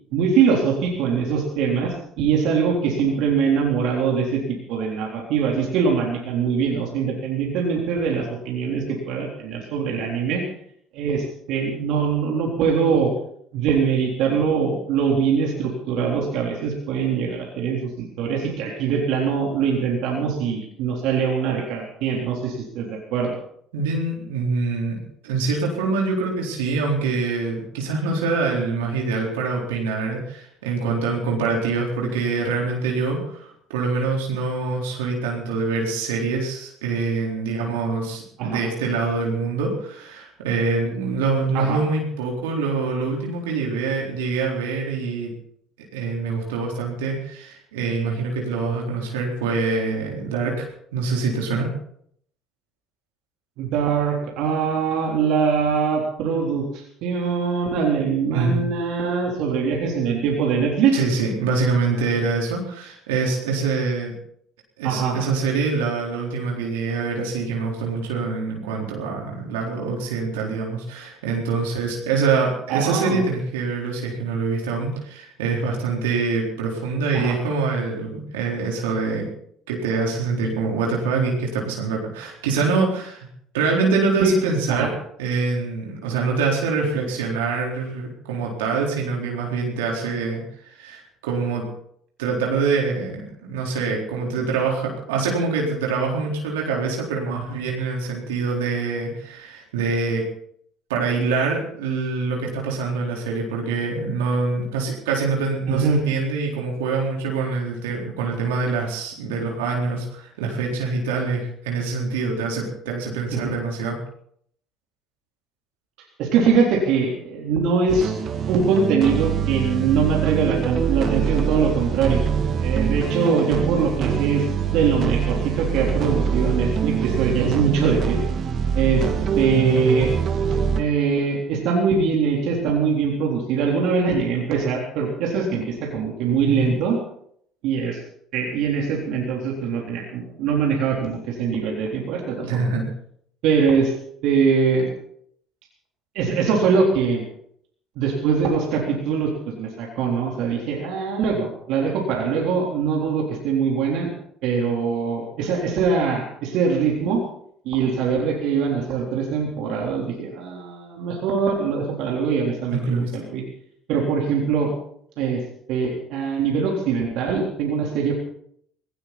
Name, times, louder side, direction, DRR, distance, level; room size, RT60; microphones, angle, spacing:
voice 1, 0.1-4.4 4.7-10.4 10.9-13.1 13.5-23.4 38.4-38.6 41.5-41.8 53.6-56.7 57.0-61.0 64.8-65.2 72.7-73.2 77.1-77.3 84.2-84.3 84.7-84.9 105.7-106.0 113.4-113.5 116.2-118.1 118.5-122.2 122.6-124.5 124.7-128.2 128.7-129.0 129.4-130.1 130.8-137.0 137.6-138.0 138.3-142.5 143.4-143.9 144.2-144.9 146.2-147.2 148.0-154.1 154.4-157.2 157.7-163.4 163.9-164.7 165.2-165.4 165.7-168.1, right 6 dB, 70° right, -1 dB, 3.7 m, -22 dB
voice 2, 23.7-45.3 45.9-50.7 50.9-51.7 58.3-58.7 60.9-64.1 64.8-79.3 79.7-83.3 83.5-90.4 90.7-91.6 92.2-100.3 100.9-114.0 136.4-136.7 142.4-142.9 162.7-163.1, right 4 dB, 85° right, -1 dB, 4.1 m, -25 dB
sound 1, 117.9-130.8, right 7 dB, 50° right, 2.2 m, -24 dB
18.5 x 17.5 x 4.2 m, 0.67 s
hypercardioid pair, 65°, 0 cm